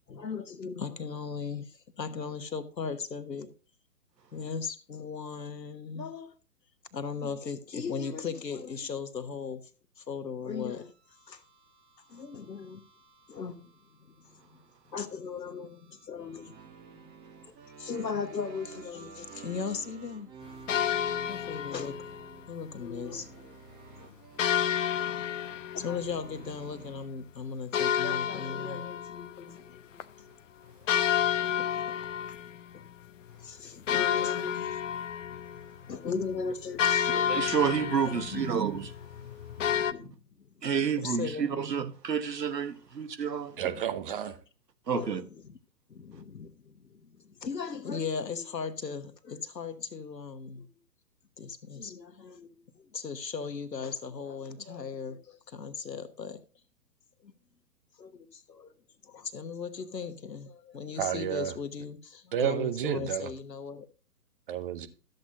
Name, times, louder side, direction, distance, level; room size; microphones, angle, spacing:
voice 1, 0.1-1.7 2.0-3.5 4.3-6.3 6.9-9.6 10.0-10.9 11.3-11.4 12.1-12.9 13.3-13.7 14.9-16.5 17.8-20.3 21.3-22.0 22.5-23.6 24.0-24.1 24.9-25.2 25.5-30.0 31.4-32.0 33.4-34.7 35.9-37.1 37.5-37.6 38.1-38.5 39.6-40.1 41.0-41.6 43.5-43.7 44.9-45.5 45.9-50.7 51.4-52.5 52.9-56.4 57.2-57.3 58.0-58.7 59.0-63.9, left 5 dB, 80° left, 1.2 m, -37 dB
sound 1, 10.5-27.1, right 5 dB, 15° right, 1.2 m, -51 dB
sound 2, 20.7-22.3 24.4-26.8 27.7-29.7 30.0-30.1 30.9-32.9 33.3-33.4 33.9-39.9, left 9 dB, 50° left, 0.6 m, -30 dB
voice 2, 37.1-38.9 40.6-43.5 44.9-45.2, right 7 dB, 75° right, 1.2 m, -29 dB
voice 3, 43.6-44.4 61.0-61.5 62.3-63.3 64.5-64.9, right 9 dB, 35° right, 0.8 m, -31 dB
13.0 x 7.7 x 2.6 m
figure-of-eight pair, 130°, 49 cm